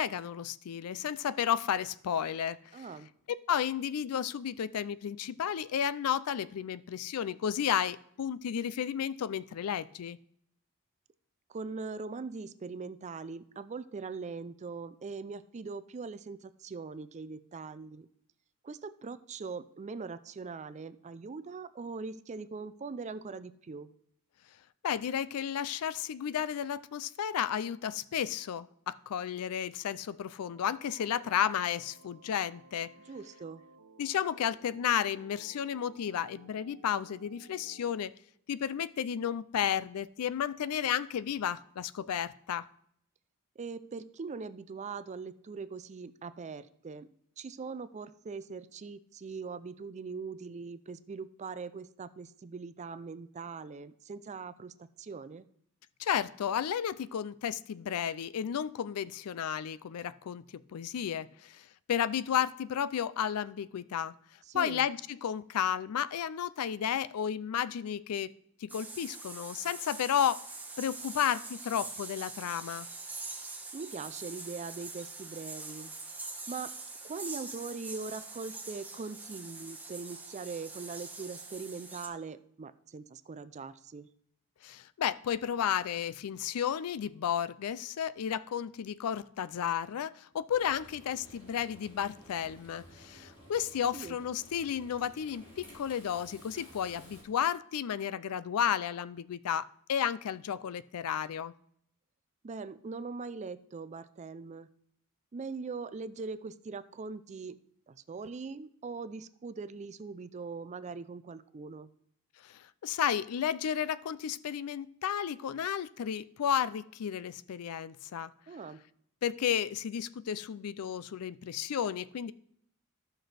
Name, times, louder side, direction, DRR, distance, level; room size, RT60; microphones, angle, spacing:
voice 1, 0.0-2.9 3.3-10.2 24.8-32.9 34.0-38.1 38.5-42.7 56.0-64.1 64.5-68.3 68.6-70.4 70.8-72.9 84.6-101.5 112.4-118.3 119.2-122.3, left 9 dB, 70° left, 18 dB, 0.4 m, -33 dB
voice 2, 2.7-3.1 11.5-18.1 18.6-23.9 33.1-33.6 43.6-55.4 64.5-64.9 73.7-75.9 76.5-76.7 77.0-84.1 93.9-94.2 102.4-104.7 105.3-107.6 107.9-111.9 118.5-118.8, right 4 dB, 30° right, 13 dB, 0.4 m, -41 dB
sound 1, 30.4-38.0, right 4 dB, 60° right, 0.7 m, -57 dB
sound 2, 68.7-82.1, right 3 dB, 10° right, 1.0 m, -44 dB
Frying (food), 90.5-97.2, equal, 25° left, 4.5 m, -54 dB
14.0 x 5.9 x 3.3 m, 0.69 s
head